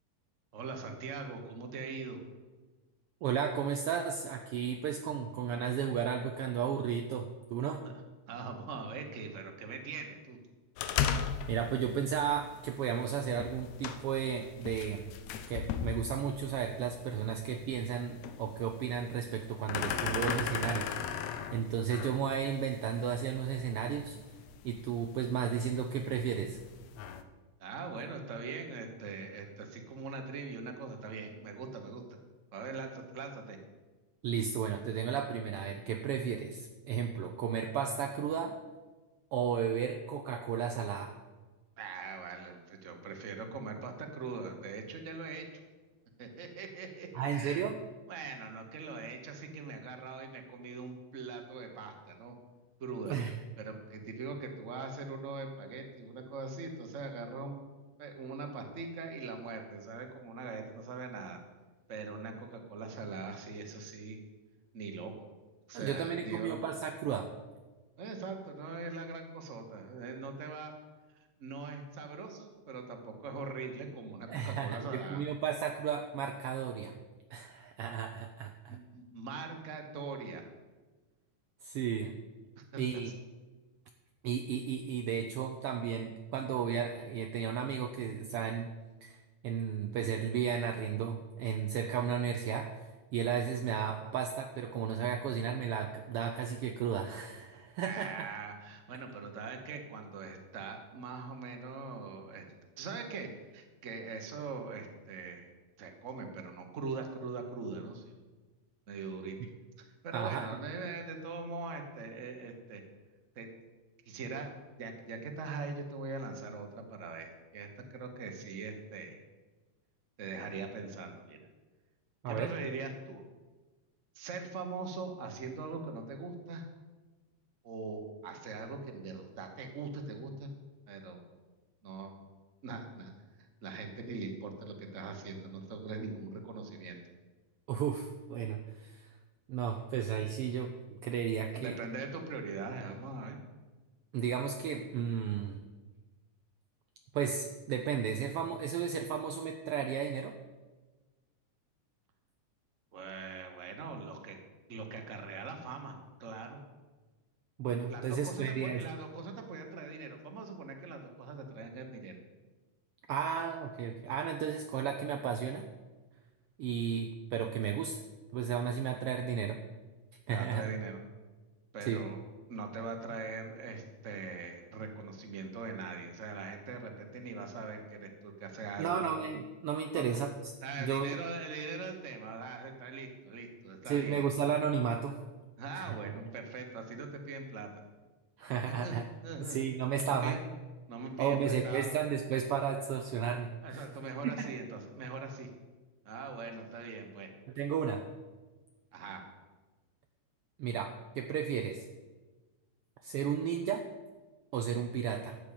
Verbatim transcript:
Hola Santiago, ¿cómo te ha ido? Hola, ¿cómo estás? Aquí pues con, con ganas de jugar algo que ando aburrido. ¿Tú no? Ah, vamos a ver qué, pero ¿qué me tienes tú? Mira, pues yo pensaba que podíamos hacer algún tipo de, de... que me gusta mucho saber las personas qué piensan o qué opinan respecto cuando les pongo los escenarios. Entonces yo me voy a ir inventando hacia unos escenarios y tú pues más diciendo qué prefieres. Ah, bueno, está bien, este, este, así como una trivia, una cosa, está bien, me gusta, me gusta. A ver, lánzate, lánzate. Listo, bueno, te tengo la primera. A ver, ¿qué prefieres? Ejemplo, ¿comer pasta cruda o beber Coca-Cola salada? Ah, vale, pues yo prefiero comer pasta cruda, de hecho ya lo he hecho. Ah, ¿en serio? Bueno, no que lo he hecho, así que me he agarrado y me he comido un plato de pasta, ¿no? Cruda. Pero que típico que tú vas a hacer uno de espagueti, una cosa así, entonces agarras un, pe- una pastica y la muerdes, sabe como una galleta, no sabe nada. Pero una Coca-Cola salada, sí, eso sí, ni loco. O Yo sea, también he comido Dios. pasta cruda. Exacto, no es la gran cosota. eh, No te va, no es sabroso, pero tampoco es horrible como una Coca-Cola Yo he salada. comido pasta cruda marca Doria. M- Marca Doria. Sí. Y, y, y, y y de hecho también cuando voy a, y tenía un amigo que estaba en, en pues él vivía en arriendo en cerca de una universidad y él a veces me daba pasta, pero como no sabía cocinar me la daba casi que cruda. Ah, bueno, pero sabes que cuando está más o menos, este, tú sabes que, que eso este, se come, pero no cruda, cruda, cruda, ¿no? Sino medio durito. Pero Ajá. bueno, de, de- de todos modos, este, eh, este, te quisiera, ya, ya que estás ahí, yo te voy a lanzar otra para ver. Y esta creo que sí, este, te dejaría pensando, mira. A ¿Qué ver. preferirías tú? ¿Ser famoso haciendo algo que no te gusta o hacer algo que en verdad te guste, te guste, pero no, na- na- la gente ni le importa lo que estás haciendo, no logres ningún reconocimiento? Uf, bueno. No, pues ahí sí yo creería que, Depende de tus prioridades, vamos a ver. digamos que... mm, pues depende, ser famo- ¿eso de ser famoso me traería dinero? Pues bueno, lo que, lo que acarrea la fama, claro. Bueno, Las dos entonces cosas te, escogería pu- eso. las dos cosas te pueden traer dinero. Vamos a suponer que las dos cosas te traen el dinero. Ah, ok, ok. Ah, no, entonces escoge la que me apasiona y pero que me guste. Pues aún así me va a traer dinero. Te va a traer dinero, Sí. pero no te va a traer este reconocimiento de nadie. O sea, la gente de repente ni va a saber que eres tú el que hace No, algo. no me, no me Ok. interesa. Pues, Ah, el yo dinero, el dinero del tema. Ah, está listo, listo, está sí me bien. gusta el anonimato. Ah, bueno, perfecto. Así no te piden plata. Sí, no me No piden, estafan no me o piden me prestado. secuestran después para extorsionarme. Exacto, mejor así, entonces, mejor así. Ah, bueno, está bien, pues. Tengo una. Ajá. Mira, ¿qué prefieres? ¿Ser un ninja o ser un pirata?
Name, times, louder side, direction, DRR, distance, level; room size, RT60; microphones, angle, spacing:
voice 1, 0.5-2.2 7.8-7.9 8.3-10.4 27.6-32.0 32.5-33.6 41.8-45.6 46.2-47.6 48.1-52.4 52.8-53.2 53.6-57.7 58.0-61.4 61.9-64.2 64.7-65.3 65.7-66.6 68.0-70.7 71.4-75.4 78.7-80.5 82.6-82.8 97.8-102.4 102.8-105.5 105.8-108.3 108.9-109.4 109.8-112.8 113.3-113.5 114.1-114.5 114.8-117.7 117.9-119.2 120.2-121.4 122.3-123.2 124.1-126.7 127.6-130.5 130.9-131.2 131.8-132.1 132.6-133.1 133.6-137.0 141.5-143.4 152.9-154.4 154.7-156.6 157.9-162.1 170.3-171.0 171.7-172.2 172.5-179.1 179.9-180.2 180.6-184.3 185.6-187.7 188.7-188.9 189.2-189.6 190.1-190.5 190.9-192.0 193.6-195.5 196.0-197.3 198.9-199.2, right 4 dB, 50° right, 4 dB, 0.9 m, -42 dB
voice 2, 3.2-7.8 11.5-15.1 15.5-24.2 24.6-26.6 34.2-38.6 39.3-41.2 47.1-47.8 53.1-53.3 65.7-67.3 74.3-76.9 77.3-78.8 81.6-82.2 82.8-83.1 84.2-88.7 89.0-98.1 110.1-110.5 122.2-122.5 137.7-139.1 139.5-141.8 144.1-145.6 147.1-150.4 157.6-158.8 163.1-165.6 166.6-168.0 168.3-169.6 170.3-170.7 171.9-172.1 178.8-180.5 180.8-181.2 183.9-185.2 185.7-186.0 188.4-189.0 189.4-190.4 191.2-193.9 194.2-194.5 197.5-198.1 200.6-201.9 203.0-203.9 204.5-205.4, right 8 dB, 85° right, 6 dB, 1.3 m, -34 dB
sound 1, 10.8-27.2, left 8 dB, 75° left, 1.9 m, -38 dB
12.5 x 5.0 x 8.5 m, 1.3 s
omnidirectional pair, 3.3 m